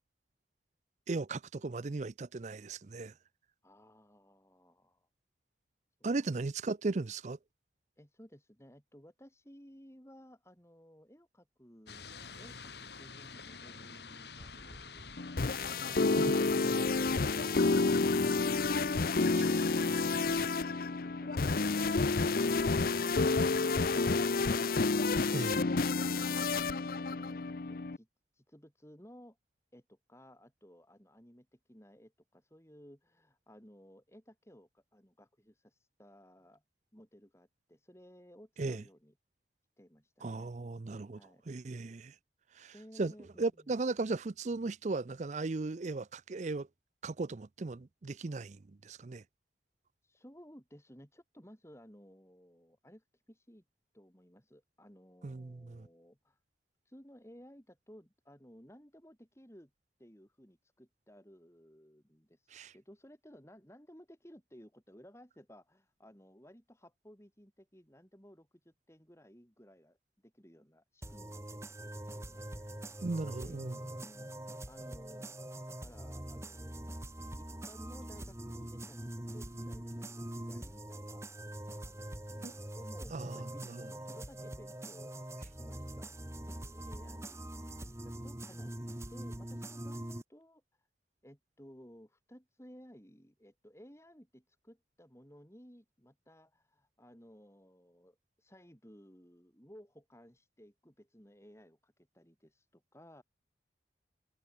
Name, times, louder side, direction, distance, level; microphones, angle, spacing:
voice 1, 1.1-3.1 6.0-7.4 16.2-16.9 19.3-19.4 25.3-25.7 38.6-38.8 40.2-41.2 41.5-42.1 42.5-42.7 43.0-43.1 43.4-46.7 47.0-49.2 55.2-55.9 62.5-62.7 73.0-73.8 82.4-82.5 83.1-83.4 83.7-83.8, right 3 dB, 40° right, 0.5 m, -37 dB
voice 2, 3.6-5.1 8.0-16.6 27.1-28.1 28.3-29.4 29.7-36.6 36.9-39.1 39.8-40.5 41.1-41.5 42.7-43.8 50.0-53.6 53.9-56.4 56.8-59.7 60.0-70.0 70.2-75.4 75.7-76.8 77.4-81.4 81.8-86.1 86.5-87.6 88.0-90.9 91.2-103.2, equal, 15° left, 6.4 m, -57 dB
sound 1, 11.9-20.2, left 4 dB, 70° left, 7.0 m, -50 dB
sound 2, 15.2-28.0, left 3 dB, 55° left, 0.6 m, -29 dB
sound 3, 71.0-90.2, right 1 dB, 15° right, 1.7 m, -43 dB
head